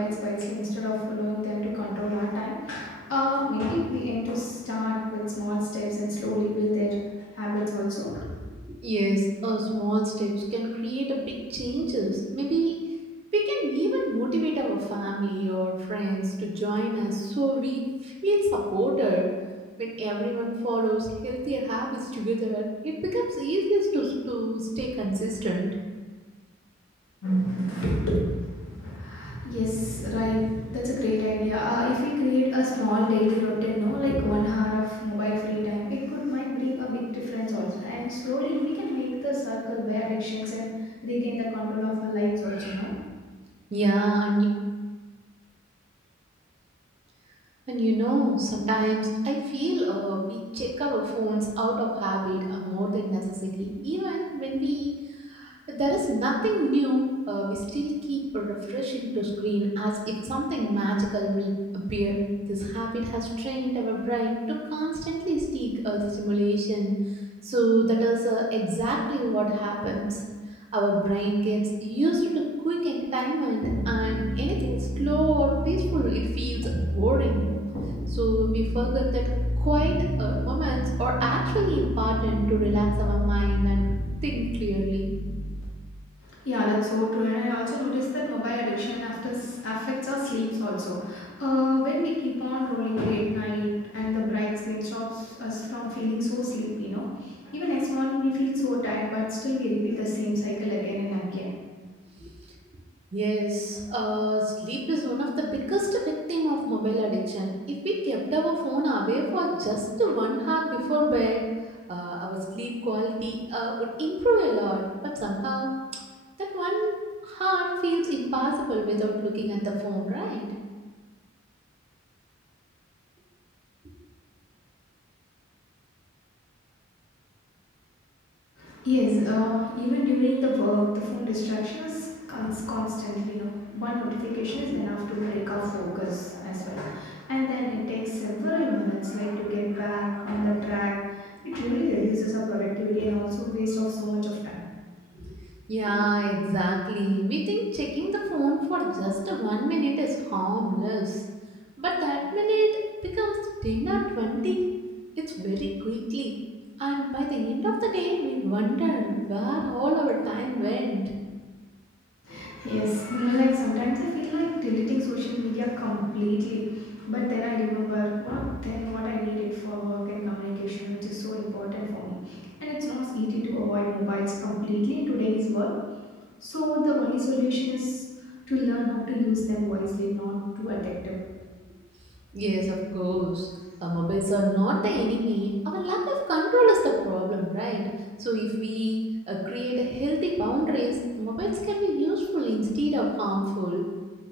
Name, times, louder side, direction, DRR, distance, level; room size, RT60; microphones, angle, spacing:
voice 1, 0.0-8.3 27.2-40.7 41.0-42.9 86.2-101.6 128.6-144.6 162.2-175.7 176.4-178.0 178.5-181.2, left 1 dB, 90° left, -5 dB, 1.0 m, -28 dB
voice 2, 8.7-12.8 13.3-19.3 19.8-25.7 43.7-44.6 47.7-54.9 55.3-62.2 62.5-66.9 67.4-70.2 70.7-77.5 78.1-79.2 79.6-83.9 84.2-85.1 103.1-111.4 111.9-115.7 116.4-120.5 145.2-145.3 145.7-151.2 151.8-154.7 155.2-156.4 156.8-161.1 182.3-183.5 183.8-187.9 188.2-193.9, right 1 dB, 30° right, -1 dB, 0.4 m, -26 dB
sound 1, 73.6-85.6, equal, 35° left, 1.3 m, -28 dB
3.1 x 2.2 x 3.7 m, 1.4 s
head